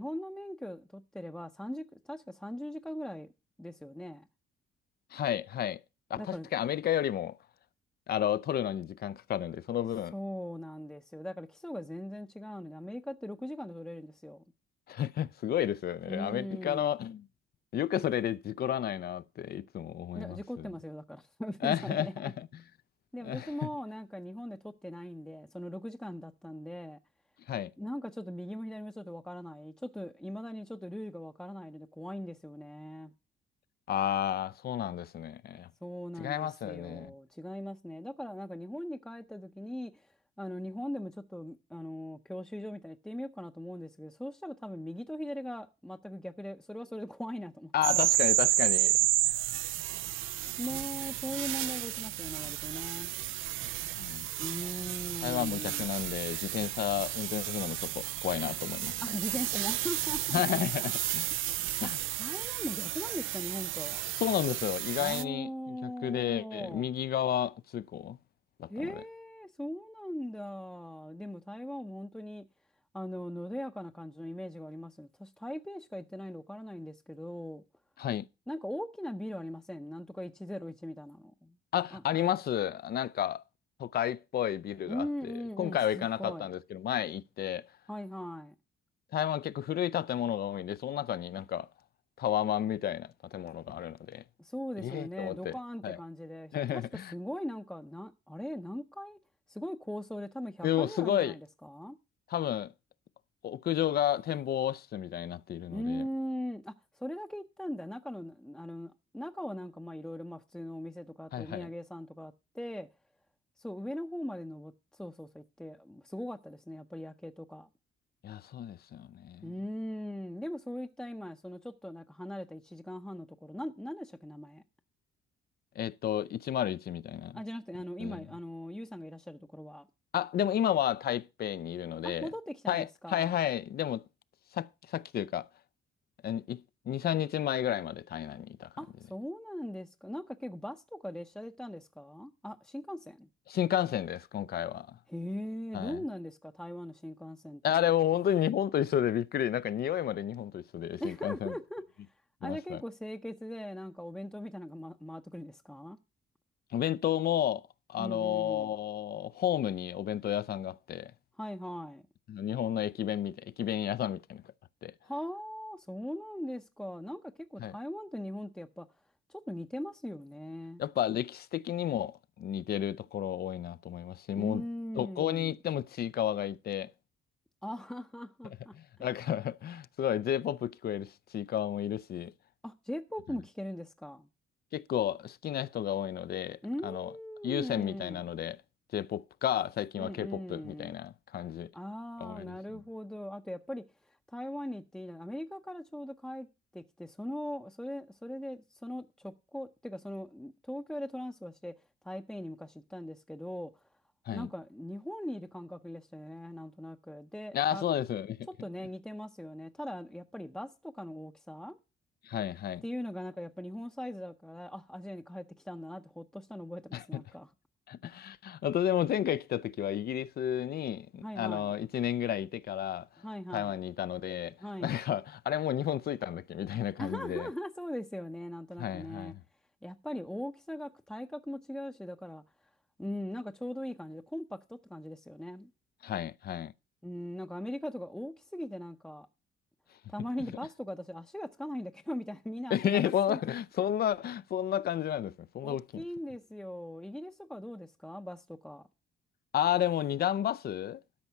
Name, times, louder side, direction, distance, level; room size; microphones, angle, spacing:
voice 1, 0.0-3.3 3.6-4.3 6.2-6.5 10.1-14.4 16.1-16.9 20.1-22.1 23.1-27.0 27.8-33.1 35.8-48.1 49.9-53.1 54.4-55.9 59.0-60.9 61.4-61.9 62.2-64.0 65.0-66.9 68.7-72.4 72.9-77.6 78.5-81.6 81.9-82.0 84.9-86.5 87.9-88.5 94.4-99.2 99.5-102.0 105.7-112.9 113.6-117.7 119.4-124.6 127.3-129.9 132.0-133.3 138.8-143.3 145.1-147.8 151.0-151.8 152.4-156.0 158.0-158.7 161.4-162.0 165.0-168.9 169.3-170.8 174.4-175.5 177.6-179.1 182.6-184.3 186.6-188.2 190.0-191.0 191.7-196.5 196.7-201.7 202.0-203.7 204.3-207.8 208.6-211.8 212.8-217.5 221.2-221.7 223.2-223.8 224.6-225.0 227.0-229.3 229.8-232.4 233.0-235.7 237.0-239.3 240.1-243.4 245.6-248.8, left 1 dB, 5° left, 0.6 m, -40 dB
voice 2, 5.1-5.8 6.1-7.4 8.1-10.1 14.9-17.2 17.7-20.7 21.6-22.5 23.2-23.7 27.5-27.7 33.9-35.7 36.2-37.1 47.7-49.0 49.2-49.4 53.6-54.3 55.2-59.0 60.3-61.4 61.8-62.0 64.2-65.5 65.8-68.2 68.6-69.0 78.0-78.3 81.7-83.4 83.8-85.1 85.6-87.7 89.1-91.7 92.2-94.2 94.8-95.5 95.8-96.0 96.5-97.1 100.6-101.3 102.3-102.7 103.4-106.0 111.3-111.7 118.2-119.5 125.8-127.4 128.0-128.2 130.1-132.3 132.7-134.0 134.5-135.5 136.2-138.7 143.5-145.0 145.7-146.0 147.6-151.5 152.4-152.8 156.7-157.6 157.9-161.1 162.3-164.4 164.8-164.9 167.6-167.8 170.8-174.6 175.0-176.9 179.0-182.3 184.7-187.1 187.4-188.6 188.9-191.7 192.2-192.6 204.3-204.5 207.5-208.5 212.2-212.8 216.9-217.2 217.9-223.1 223.5-224.5 224.8-227.5 228.8-229.4 236.0-236.7 242.7-246.0 249.5-251.0, left 10 dB, 50° left, 0.4 m, -32 dB
sound 1, 47.8-65.2, right 15 dB, 85° right, 0.5 m, -32 dB
12.5 x 5.3 x 5.8 m
cardioid pair, 90°, 20 cm